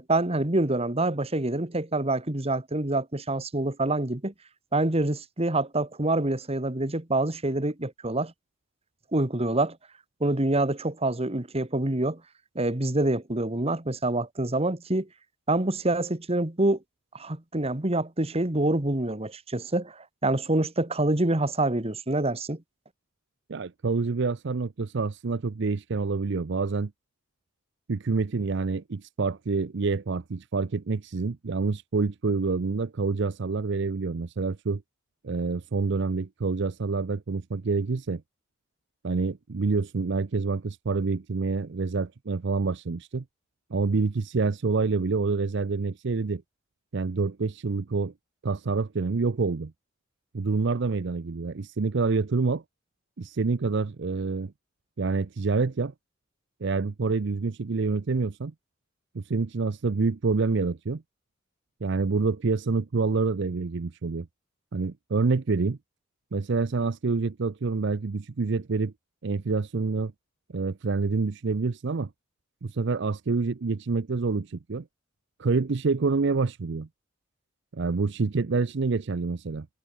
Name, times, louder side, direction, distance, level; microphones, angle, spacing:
voice 1, 0.0-4.3 4.7-8.3 9.1-9.8 10.2-12.2 12.6-15.1 15.5-16.8 17.1-22.6, right 2 dB, 30° right, 1.8 m, -26 dB
voice 2, 23.5-26.9 27.9-34.8 35.2-38.2 39.0-43.2 43.7-46.4 46.9-48.1 48.4-49.7 50.3-52.6 53.2-54.5 55.0-55.9 56.6-58.5 59.1-61.0 61.8-64.3 64.7-65.8 66.3-68.9 69.2-70.1 70.5-72.1 72.6-74.8 75.4-76.9 77.7-79.7, right 4 dB, 65° right, 0.6 m, -27 dB
head